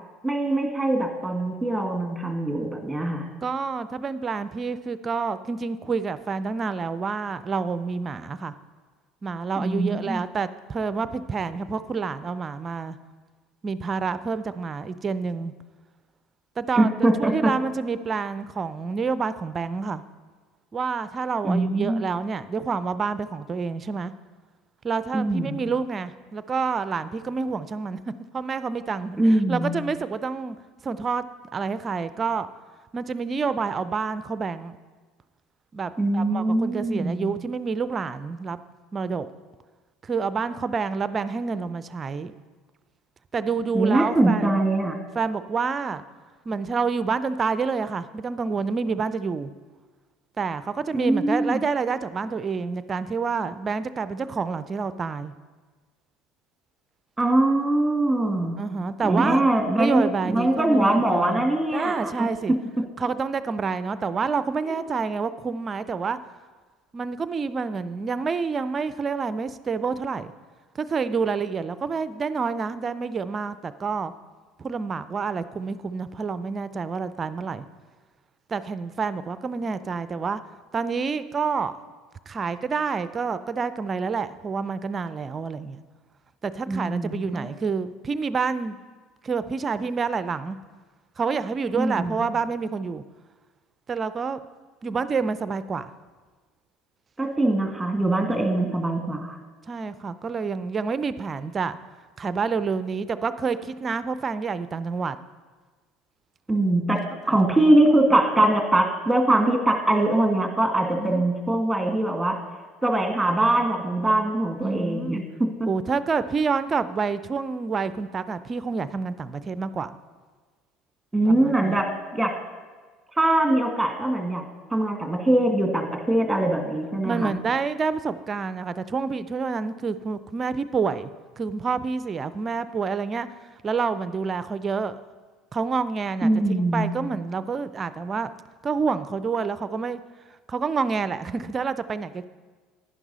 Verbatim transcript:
ไม่ไม่ใช่แบบตอนนี้ที่เรากำลังทำอยู่แบบเนี้ยค่ะก็ถ้าเป็นแปลนพี่คือก็จริงๆคุยกับแฟนตั้งนานแล้วว่าเรามีหมาค่ะหมาเราอายุเยอะแล้วแต่เพิ่มว่าผิดแผนค่ะเพราะคุณหลานเอาหมามามีภาระเพิ่มจากหมาอีกเจนหนึ่งแต่ตอนช่วงที่แล้วมันจะมีแปลนของนโยบายของแบงค์ค่ะว่าถ้าเราอายุเยอะแล้วเนี่ยด้วยความว่าบ้านเป็นของตัวเองใช่ไหมเราถ้าพี่ไม่มีลูกไงแล้วก็หลานพี่ก็ไม่ห่วงช่างมันพ่อแม่เขาไม่ตังค์เราก็จะไม่รู้สึกว่าต้องส่งทอดอะไรให้ใครก็มันจะมีนโยบายเอาบ้านเข้าแบงค์แบบแบบเหมาะกับคนเกษียณอายุที่ไม่มีลูกหลานรับมรดกคือเอาบ้านเข้าแบงค์แล้วแบงค์ให้เงินเรามาใช้แต่ดูดูแล้วแฟนแฟนบอกว่าเหมือนเราอยู่บ้านจนตายได้เลยอะค่ะไม่ต้องกังวลจะไม่มีบ้านจะอยู่แต่เขาก็จะมีเหมือนกันรายได้รายได้จากบ้านตัวเองในการที่ว่าแบงค์จะกลายเป็นเจ้าของหลังที่เราตายอ๋ออ่าฮะแต่ว่านโยบายนี้ก็หัวหมอนะเนี่ยใช่สิเขาก็ต้องได้กำไรเนาะแต่ว่าเราก็ไม่แน่ใจไงว่าคุ้มไหมแต่ว่ามันก็มีเหมือนยังไม่ยังไม่เขาเรียกอะไรไม่ stable เท่าไหร่ก็เคยดูรายละเอียดแล้วก็ไม่ได้น้อยนะได้ไม่เยอะมากแต่ก็พูดลำบากว่าอะไรคุ้มไม่คุ้มนะเพราะเราไม่แน่ใจว่าเราตายเมื่อไหร่แต่เห็นแฟนบอกว่าก็ไม่แน่ใจแต่ว่าตอนนี้ก็ขายก็ได้ก็ก็ได้กำไรแล้วแหละเพราะว่ามันก็นานแล้วอะไรเงี้ยแต่ถ้าขายเราจะไปอยู่ไหนคือพี่มีบ้านคือแบบพี่ชายพี่มีบ้านหลายหลังเขาก็อยากให้ไปอยู่ด้วยแหละเพราะว่าบ้านไม่มีคนอยู่แต่เราก็อยู่บ้านตัวเองมันสบายกว่าก็จริงนะคะอยู่บ้านตัวเองมันสบายกว่าใช่ค่ะก็เลยยังยังไม่มีแผนจะขายบ้านเร็วๆนี้แต่ก็เคยคิดนะเพราะแฟนอยากอยู่ต่างจังหวัดอืมแต่ของพี่นี่คือกลับกันกับตั๊กด้วยความที่ตั๊กอายุเท่านี้ก็อาจจะเป็นช่วงวัยที่แบบว่าแสวงหาบ้านอยากมีบ้านของตัวเองโอ้ถ้าเกิดพี่ย้อนกลับวัยช่วงวัยคุณตั๊กอ่ะพี่คงอยากทำงานต่างประเทศมากกว่าอืมเหมือนแบบอยากถ้ามีโอกาสก็เหมือนอยากทำงานต่างประเทศอยู่ต่างประเทศอะไรแบบนี้ใช่ไหมคะมันเหมือนได้ได้ประสบการณ์นะคะแต่ช่วงพี่ช่วงนั้นคือคุณแม่พี่ป่วยคือคุณพ่อพี่เสียคุณแม่ป่วยอะไรเงี้ยแล้วเราเหมือนดูแลเขาเยอะเขางองแงน่ะจะทิ้งไปก็เหมือนเราก็อาจจะว่าก็ห่วงเขาด้วยแล้วเขาก็ไม่เขาก็งองแงแหละคือถ้าเราจะไปไหน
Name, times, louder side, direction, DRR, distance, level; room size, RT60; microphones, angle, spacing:
voice 1, 0.2-3.3 9.6-10.2 16.8-17.5 21.4-22.0 25.1-25.6 29.2-29.8 36.0-37.2 43.7-45.0 50.9-51.6 57.2-58.6 59.0-62.3 64.7-64.8 86.7-87.5 91.7-92.2 97.2-99.4 106.5-107.0 107.3-112.4 112.8-115.7 121.1-122.3 123.2-124.4 124.7-127.3 136.2-137.0, right 1 dB, 5° right, 4 dB, 1.8 m, -22 dB
voice 2, 3.4-8.5 9.2-13.0 13.6-15.5 16.6-20.0 20.7-24.1 24.8-28.0 28.3-30.6 30.8-31.2 31.5-32.5 32.9-34.8 35.7-38.6 38.9-39.3 40.0-42.3 43.3-44.5 45.1-46.0 46.5-49.5 50.4-55.3 58.6-59.4 59.8-61.3 61.7-62.6 63.0-66.2 66.9-70.3 70.7-74.1 74.6-77.6 78.5-80.4 80.7-81.7 82.3-85.8 86.4-88.8 89.2-90.6 91.2-93.0 93.9-94.4 94.8-95.9 98.3-98.5 99.7-101.8 102.2-105.2 107.3-107.5 110.9-111.2 114.6-115.2 115.7-119.9 121.3-121.8 127.0-131.1 131.4-133.3 133.6-135.0 135.5-136.3 136.7-138.3 138.6-140.0 140.5-142.3, right 5 dB, 30° right, 14 dB, 0.5 m, -28 dB
10.5 x 10.5 x 4.1 m, 1.4 s
hypercardioid pair, 65°, 0 cm